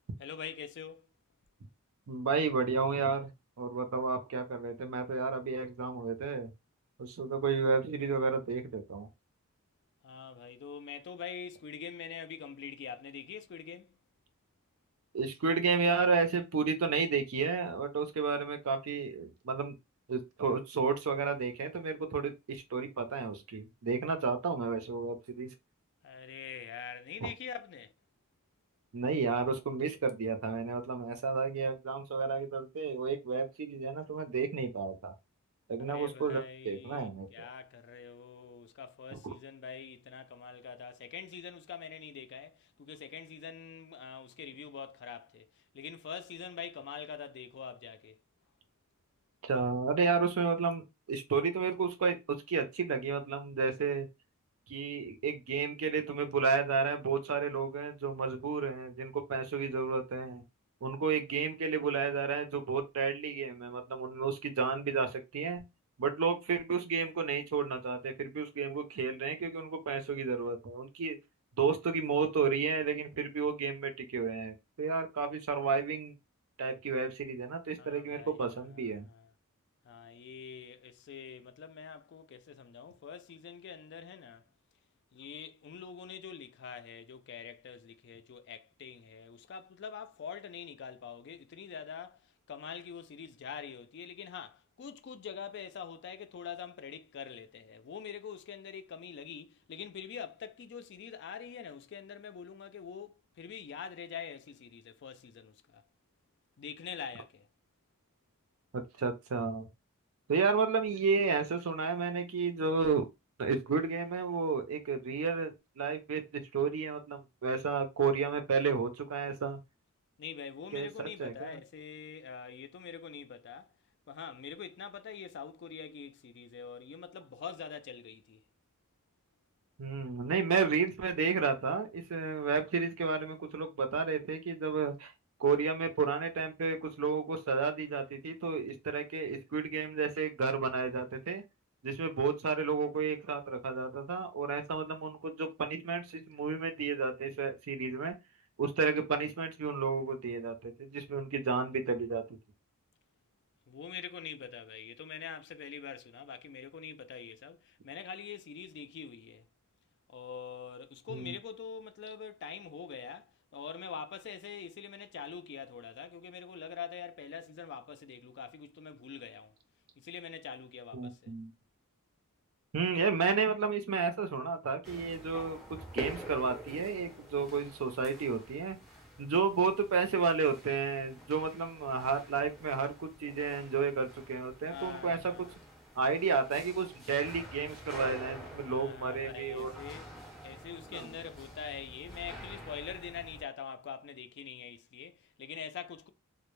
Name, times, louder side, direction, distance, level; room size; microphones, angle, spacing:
voice 1, 0.2-1.1 10.0-14.0 26.0-27.9 35.8-45.5 45.7-48.1 77.8-79.3 79.8-84.4 85.1-92.2 92.5-105.8 106.6-107.5 120.2-123.7 124.1-128.4 153.7-159.5 160.1-169.5 170.0-171.3 184.6-185.6 188.6-190.1 190.4-196.1, left 7 dB, 50° left, 0.3 m, -44 dB
voice 2, 2.1-3.3 3.6-6.5 7.0-9.1 15.1-19.8 20.1-25.5 28.9-35.1 35.7-37.5 39.1-39.3 49.4-54.1 54.7-60.4 60.8-65.6 66.0-71.2 71.6-76.1 76.6-79.1 108.7-109.7 110.3-113.0 113.4-119.6 120.7-121.6 129.8-135.1 135.4-141.4 141.8-148.1 148.6-152.4 161.1-161.3 170.9-171.5 172.7-178.8 179.2-185.5 186.0-189.7 190.9-191.1, right 5 dB, 75° right, 0.5 m, -32 dB
sound 1, 174.8-193.4, right 1 dB, ahead, 0.5 m, -48 dB
2.1 x 2.0 x 3.0 m
head